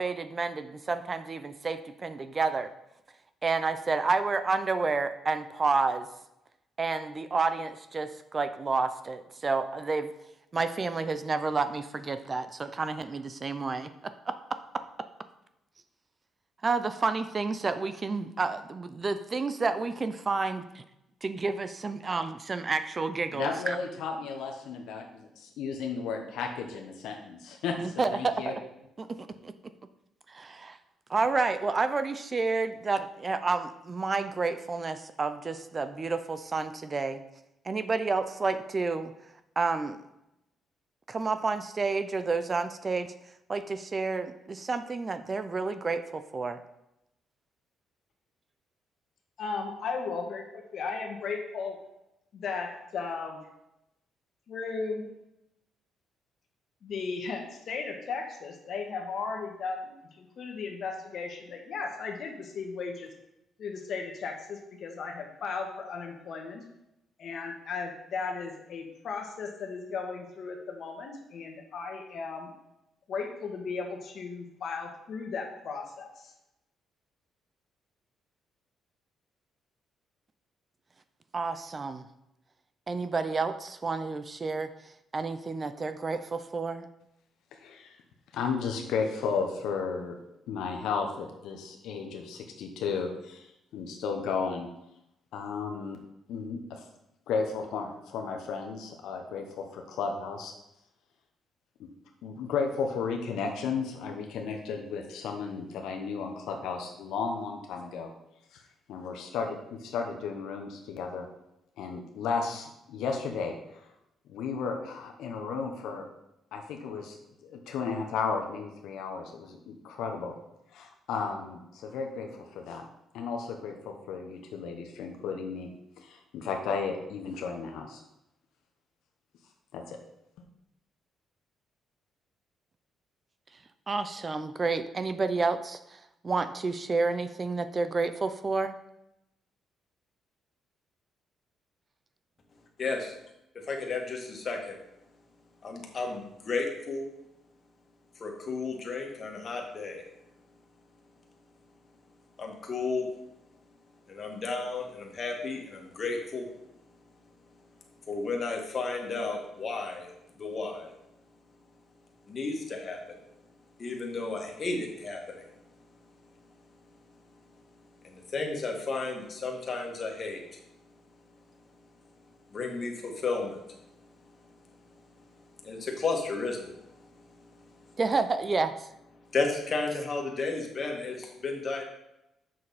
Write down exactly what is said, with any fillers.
faded, mended, and sometimes even safety pinned together. And I said, I wear underwear, and pause. And the audience just like lost it. So they've, my family has never let me forget that. So it kind of hit me the same way. uh, the funny things that we can, uh, the things that we can find to give us some um, some actual giggles. That really taught me a lesson about using the word package in a sentence. So thank you. All right. Well, I've already shared that um, my gratefulness of just the beautiful sun today. Anybody else like to um, come up on stage, or those on stage like to share something that they're really grateful for? Um, I will very quickly. I am grateful that um, through the state of Texas, they have already done, concluded the investigation that, yes, I did receive wages through the state of Texas because I have filed for unemployment. And I, that is a process that is going through at the moment. And I am grateful to be able to file through that process. Awesome. Anybody else want to share anything that they're grateful for? I'm just grateful for my health at this age of sixty-two. I'm still going. Um, grateful for, for my friends. Uh, grateful for Clubhouse. Grateful for reconnections. I reconnected with someone that I knew on Clubhouse a long, long time ago. And we're started, we started doing rooms together. And last, yesterday, we were in a room for, I think it was two and a half hours, maybe three hours. It was incredible. Um, so very grateful for that. And also grateful for you two ladies for including me. In fact, I even joined the house. That's it. Awesome, great. Anybody else want to share anything that they're grateful for? Yes, if I could have just a second. I'm, I'm grateful for a cool drink on a hot day. I'm cool, and I'm down, and I'm happy, and I'm grateful for when I find out why the why needs to happen, even though I hate it happening. And the things I find that sometimes I hate bring me fulfillment. And it's a cluster, isn't it? Yes. That's kind of how the day's been. It's been di-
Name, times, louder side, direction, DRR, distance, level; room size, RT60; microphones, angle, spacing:
voice 1, 0.0-2.7 3.4-6.1 6.8-10.1 10.5-14.3 16.6-20.8 21.2-23.8 27.8-28.5 29.0-29.5 30.3-30.8 31.1-37.2 37.6-39.1 39.6-40.0 41.1-43.1 43.5-46.6 81.3-82.0 82.9-84.7 85.1-86.9 133.9-138.8 178.0-178.9, right 4 dB, 35° right, 11 dB, 0.6 m, -30 dB
voice 2, 23.3-28.5 87.6-88.0 88.3-90.2 90.5-94.7 95.3-96.0 96.3-96.8 97.3-100.5 101.8-101.9 102.2-108.1 108.5-108.6 108.9-111.3 111.8-113.8 114.3-116.1 116.5-117.2 117.4-120.3 120.7-122.8 123.1-125.7 126.0-128.0 129.7-130.0, left 5 dB, 85° left, 3 dB, 1.0 m, -34 dB
voice 3, 49.4-51.8 52.3-53.4 54.5-55.0 56.8-63.1 63.6-66.6 67.2-72.5 73.1-76.3, left 5 dB, 60° left, 3 dB, 1.5 m, -36 dB
voice 4, 142.8-143.1 143.7-144.8 145.6-147.1 148.2-150.0 152.4-153.1 154.1-156.5 158.1-160.9 162.3-163.2 163.8-165.5 168.0-170.6 172.5-173.6 175.6-178.0 179.3-181.8, left 3 dB, 45° left, 2 dB, 1.9 m, -33 dB
7.6 x 6.4 x 4.2 m, 0.86 s
cardioid pair, 90°, 0 cm